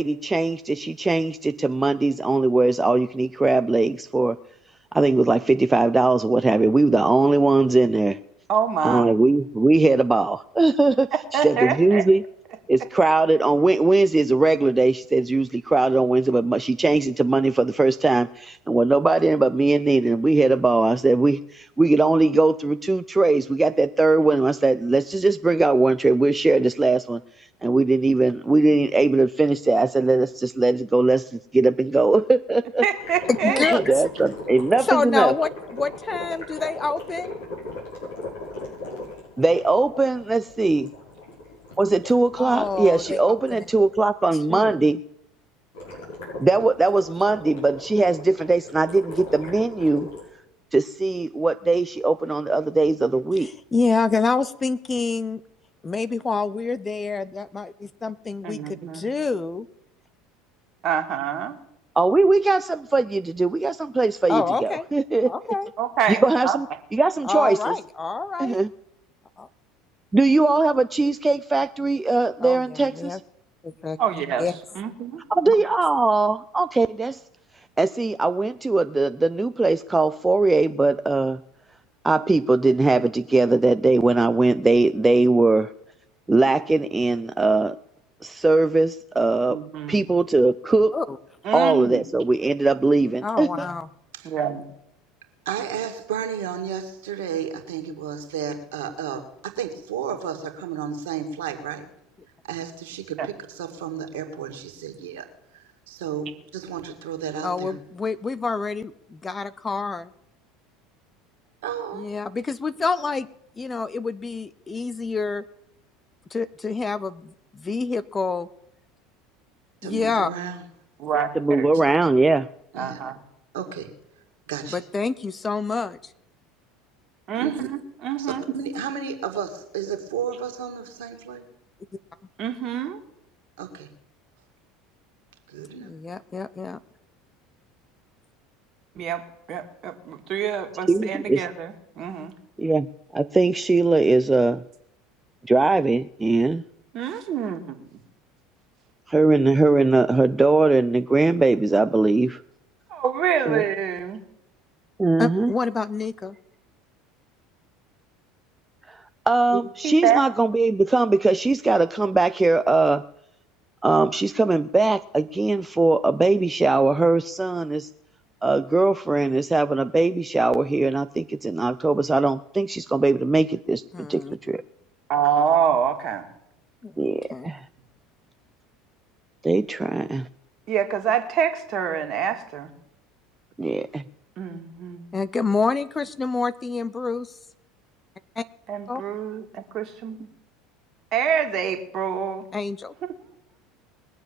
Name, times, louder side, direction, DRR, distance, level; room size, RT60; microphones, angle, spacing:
voice 1, 0.0-4.4 4.9-8.2 8.8-11.1 11.4-12.2 12.7-32.8 33.5-35.3 39.4-40.9 41.8-45.0 46.4-50.1 50.7-53.5 62.0-65.3 66.1-66.7 66.9-67.8 68.4-68.7 70.1-73.2 75.4-77.2 77.8-81.4 82.0-85.7 86.3-87.8 88.2-89.6 89.9-91.0 91.5-93.7 121.3-122.5 140.9-141.4 142.6-144.6 145.5-146.6 149.1-152.4 153.5-153.6 155.0-155.5 158.9-159.0 159.3-163.0 163.8-167.9 168.4-174.6 177.0-177.6 179.4-180.3 183.6-184.0, right 3 dB, 15° right, 11 dB, 0.5 m, -20 dB
voice 2, 8.5-9.0 11.3-12.1 32.8-33.8 58.4-59.0 60.8-61.6 65.8-66.6 74.0-74.5 74.7-75.5 89.5-90.1 91.4-92.0 94.2-94.7 103.2-103.3 121.0-121.7 122.8-123.2 127.3-128.4 132.4-133.0 139.0-139.2 139.5-142.3 146.9-148.0 152.9-154.2 159.5-160.2 175.1-176.3 180.7-182.7 184.4-185.1 188.7-190.3 191.1-192.5, right 8 dB, 45° right, 5 dB, 2.2 m, -26 dB
stereo bubbles (straw), 33.0-43.9 45.7-50.2, left 2 dB, 70° left, 6.3 m, -37 dB
voice 3, 33.3-33.9 34.8-37.4 42.4-43.2 43.5-43.6 44.5-44.8 53.4-55.4 55.8-59.7 64.3-64.9 65.2-65.7 67.2-68.6 69.4-69.5 72.4-73.2 73.6-74.0 74.4-74.5 90.9-91.2 93.2-93.9 107.4-110.1 111.9-113.3 113.6-115.4 116.3-118.5 119.8-120.3 124.7-126.1 135.8-136.8 155.2-156.4 173.9-174.3 176.8-177.5 185.1-187.3 188.4-188.5 188.9-189.0 192.5-192.9, left 4 dB, 20° left, 14 dB, 0.7 m, -27 dB
voice 4, 95.5-101.8 102.4-105.2 105.5-107.8 111.6-112.1 119.8-120.6 122.7-123.0 123.5-123.9 124.5-124.8 127.4-127.7 128.2-131.4 133.6-133.9 135.5-135.9, right 8 dB, 65° right, 5 dB, 2.4 m, -32 dB
21.0 x 7.5 x 7.3 m, 0.79 s
figure-of-eight pair, 70°, 0 cm